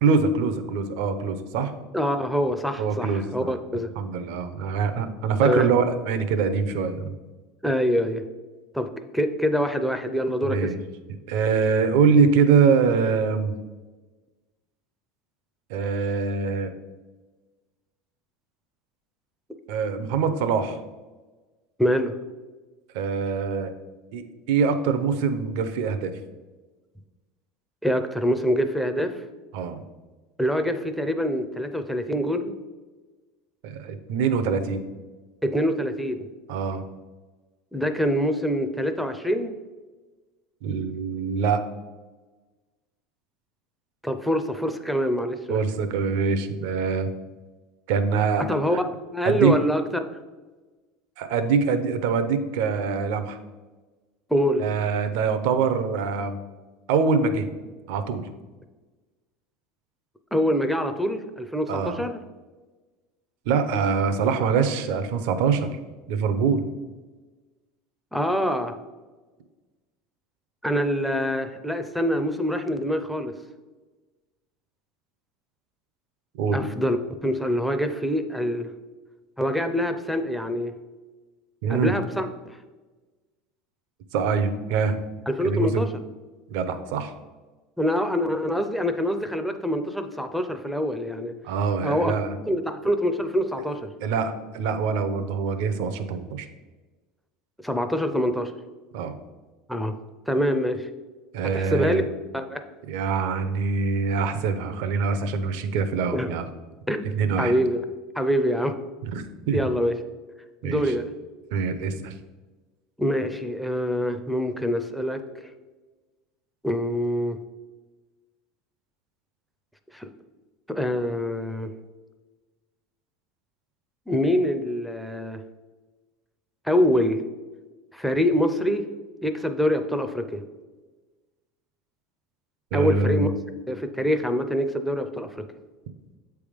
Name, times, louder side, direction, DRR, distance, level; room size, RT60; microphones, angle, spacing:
voice 1, 0.0-1.7 2.8-3.5 4.0-7.1 10.4-10.8 11.3-13.6 15.7-16.7 19.7-20.8 22.9-23.7 24.1-26.1 29.5-29.8 33.6-34.8 36.5-36.8 40.6-41.6 45.5-47.1 47.9-48.5 49.2-49.6 51.2-53.4 54.6-56.4 56.9-57.5 57.9-58.3 61.7-62.0 63.5-65.8 66.1-66.7 76.4-76.7 81.6-81.9 84.1-85.0 85.4-85.8 86.5-87.1 91.4-92.3 94.0-96.5 98.9-99.1 101.3-102.0 102.9-106.5 107.1-107.5 109.1-109.6 110.6-110.8 111.5-112.1 132.7-133.3, right 5 dB, 70° right, 9 dB, 0.7 m, -24 dB
voice 2, 1.9-3.9 5.4-5.7 7.6-8.2 8.7-8.9 9.1-10.7 21.8-22.1 27.8-29.1 30.4-32.5 35.4-36.2 37.7-39.5 44.0-45.6 48.5-48.9 49.1-50.1 54.3-54.6 60.3-62.2 68.1-68.7 70.6-73.3 76.5-77.0 77.2-78.7 79.4-80.7 81.7-82.3 85.3-85.9 87.8-91.3 91.8-92.1 92.5-93.9 97.6-98.5 99.7-99.9 100.3-100.9 101.5-102.1 102.3-102.6 106.1-106.3 106.9-107.1 107.4-107.8 108.2-108.7 109.5-109.9 110.6-111.0 113.0-115.2 116.6-117.4 119.9-120.1 120.7-121.7 124.1-125.4 126.7-127.2 127.9-128.8 129.2-130.4 132.7-133.3 133.7-135.4, equal, ahead, 7 dB, 0.5 m, -25 dB
7.7 x 3.5 x 5.0 m, 1.3 s
supercardioid pair, 150°, 0 cm